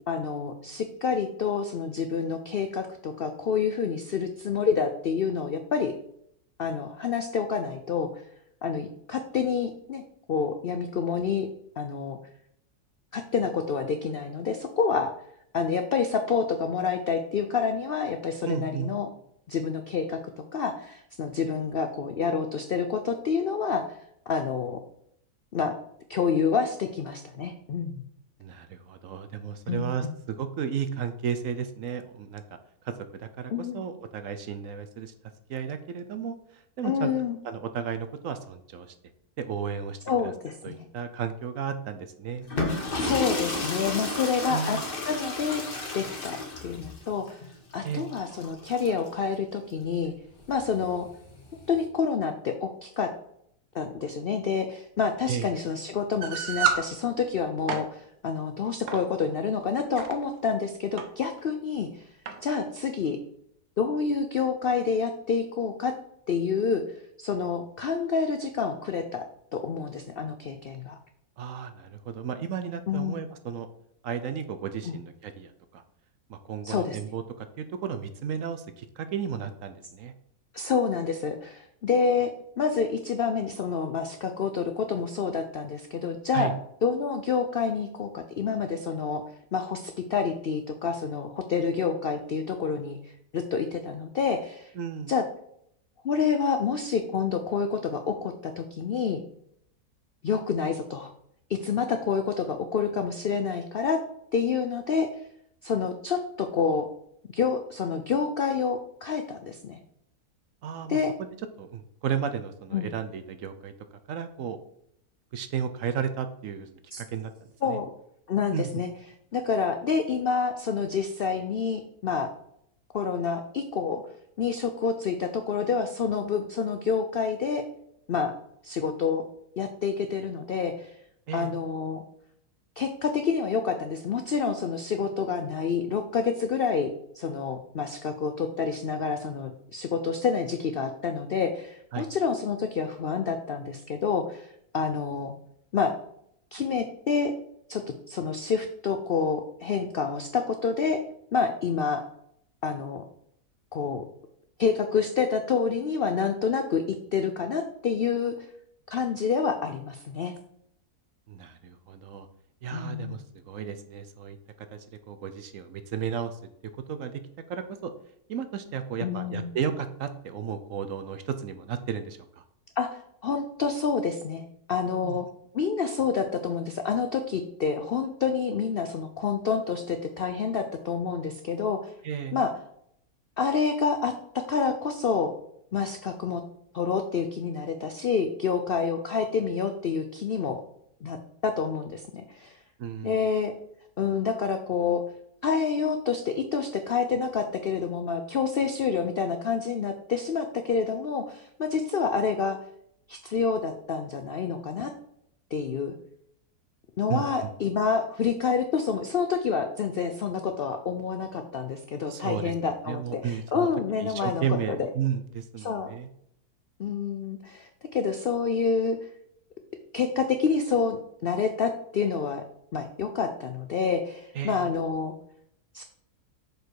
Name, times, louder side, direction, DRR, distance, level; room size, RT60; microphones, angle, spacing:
voice 1, 0.1-5.9 6.6-8.2 8.6-10.0 10.3-11.5 11.8-12.2 13.1-15.1 15.5-19.1 19.5-20.2 20.5-24.0 24.3-24.8 25.5-25.7 26.1-28.0 29.7-30.1 33.5-33.8 36.8-37.4 40.1-40.8 43.0-44.8 45.1-45.6 45.9-47.4 47.7-50.1 50.5-51.1 51.5-53.1 53.7-62.0 62.4-63.2 63.8-65.9 66.3-66.8 67.2-69.2 69.5-71.0 72.9-73.2 74.8-75.0 76.6-77.0 80.5-82.3 82.6-86.5 86.8-89.2 89.5-94.7 95.1-95.2 96.0-99.2 100.2-101.1 101.5-104.0 104.3-105.1 105.6-106.9 107.3-109.8 110.9-111.1 112.7-112.9 116.9-117.0 117.6-117.9 118.3-118.9 119.3-122.3 122.9-124.0 124.4-127.6 128.1-128.3 128.6-129.2 129.6-130.9 131.3-132.0 132.8-144.5 144.7-145.3 145.7-145.9 146.5-147.3 147.7-147.8 148.1-151.0 151.3-152.0 152.6-153.0 153.7-154.1 154.6-156.8 157.1-158.5 158.9-160.3 162.7-163.2 169.0-169.5 172.8-175.3 175.5-181.9 182.3-182.5 183.4-185.3 185.7-186.4 186.7-190.6 191.0-191.2 191.4-192.6 193.0-193.5 194.0-195.0 195.4-202.6 203.1-204.9 205.5-205.9 207.0-214.8 215.6-215.9 216.8-219.1 219.9-222.4 222.7-225.1 225.7-225.8, left 6 dB, 75° left, 7 dB, 0.5 m, -28 dB
voice 2, 18.4-18.9 28.4-32.6 32.8-35.1 35.5-37.1 37.4-38.9 39.4-40.3 40.6-42.5 44.5-44.8 47.8-48.1 55.3-55.5 71.4-73.7 74.0-75.8 76.3-80.1 86.3-86.5 94.7-95.1 110.6-111.0 111.6-113.7 114.1-114.6 115.3-116.7 117.0-117.3 117.6-117.8 118.5-118.7 131.3-131.5 141.9-142.1 161.3-162.3 162.6-166.4 166.9-167.2 167.5-167.9 168.3-172.4 175.0-175.2 182.0-182.4 192.8-193.2 207.1-207.5 212.1-212.5 212.9-213.7 214.0-216.1 224.3-224.6, right 7 dB, 65° right, 10 dB, 0.9 m, -33 dB
sound 1, 42.4-49.1 50.4-51.8, left 2 dB, 35° left, 1.3 m, -32 dB
sound 2, 56.2-56.9 57.5-57.9 58.9-59.1 59.8-60.1 61.0-61.1 61.4-61.5 62.3-62.4, right 7 dB, 85° right, 1.4 m, -28 dB
6.4 x 5.0 x 4.7 m, 0.71 s
omnidirectional pair, 1.7 m